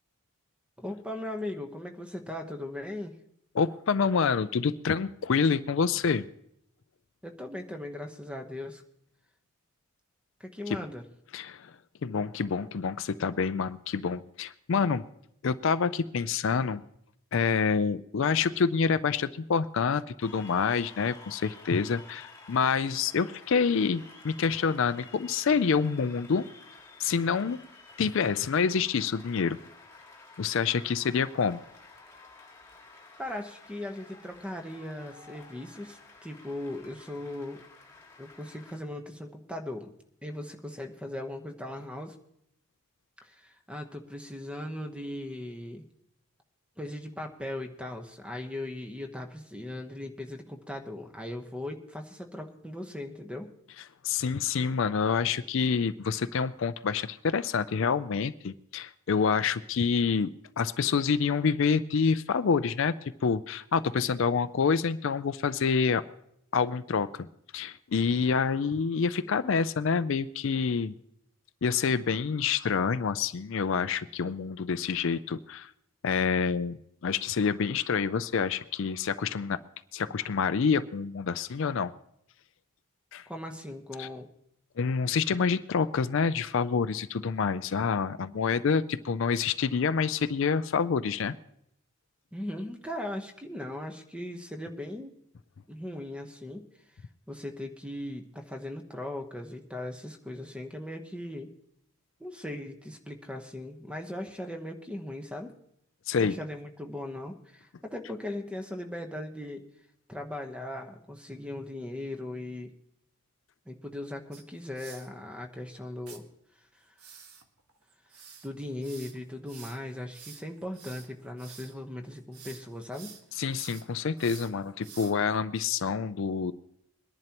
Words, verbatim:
Opa, meu amigo, como é que você tá? Tudo bem? Opa, meu mano, tudo tranquilo e com você? Eu tô bem também, graças a Deus. O que é que Que, manda? que bom, que bom, que bom que você tá bem, mano, que bom. Mano, eu tava aqui pensando, é, eu acho que o dinheiro é bastante importante e tudo mais, né, com certeza, mas eu fiquei me questionando em como seria o mundo se não tivesse, não existisse o dinheiro. Você acha que seria como? Cara, acho que a gente trocaria serviços. Tipo, eu sou. Eu consigo fazer manutenção do computador. E você consegue fazer alguma coisa da Lan House. Ah, tô precisando de coisa de papel e tal. Aí eu, e eu tava precisando de limpeza de computador. Aí eu vou e faço essa troca com você, entendeu? Sim, sim, mano. Eu acho que você tem um ponto bastante interessante. Realmente, eu acho que as pessoas iriam viver de favores, né? Tipo, ah, eu tô precisando de alguma coisa, então eu vou fazer algo em troca. E aí ia ficar nessa, né? Meio que ia ser bem estranho, assim. Eu acho que um mundo desse jeito, é, acho que seria bem estranho. Você acha que se acostuma, se acostumaria com um mundo assim ou não? Como assim? Com. Com sistemas de trocas, né, de favores e tudo mais. Ah, a moeda, tipo, não existiria, mas seria favores, né? Uhum, cara, eu acho que não. Acho que seria bem ruim assim. Você ter que estar fazendo trocas e tal, essas coisas assim, que é meio que. Não sei te explicar assim. Mas eu acharia meio que ruim, sabe? Não Sei. acharia muito bom, não. Até porque a gente tem essa liberdade de trabalhar, conseguir um dinheiro e, e poder usar quando quiser a, a questão do, do dinheiro e tudo mais. Acho que isso é importante para nosso desenvolvimento assim como pessoa, sabe? Sim, sim, com certeza, mano. Tipo, é a ambição do,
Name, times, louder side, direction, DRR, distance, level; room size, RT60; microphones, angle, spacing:
voice 1, 0.8-3.2 7.2-8.8 10.4-11.0 33.2-37.6 38.2-39.9 40.2-42.2 43.2-45.8 46.8-53.5 83.3-84.3 92.3-95.1 95.7-96.6 97.3-101.5 102.2-105.5 106.2-109.6 110.1-112.7 113.7-116.2 118.4-123.1, left 1 dB, 5° right, 4 dB, 1.0 m, -38 dB
voice 2, 3.5-6.2 10.7-10.8 11.3-11.7 12.0-15.1 15.4-16.8 17.3-26.5 27.0-27.7 28.0-29.6 30.4-31.6 54.0-60.3 60.6-66.0 66.5-67.3 67.5-70.9 71.6-75.7 76.0-79.6 79.9-81.9 83.1-83.3 84.0-84.1 84.8-91.3 106.1-106.4 123.3-126.5, left 5 dB, 60° left, 14 dB, 0.4 m, -27 dB
Cheering / Applause, 20.2-38.8, left 3 dB, 15° left, 1.9 m, -52 dB
sound 1, 114.3-115.1 116.1-116.2 117.0-121.8 122.1-122.6 122.9-125.3, right 6 dB, 80° right, 1.4 m, -49 dB
22.5 x 11.0 x 3.0 m, 0.75 s
head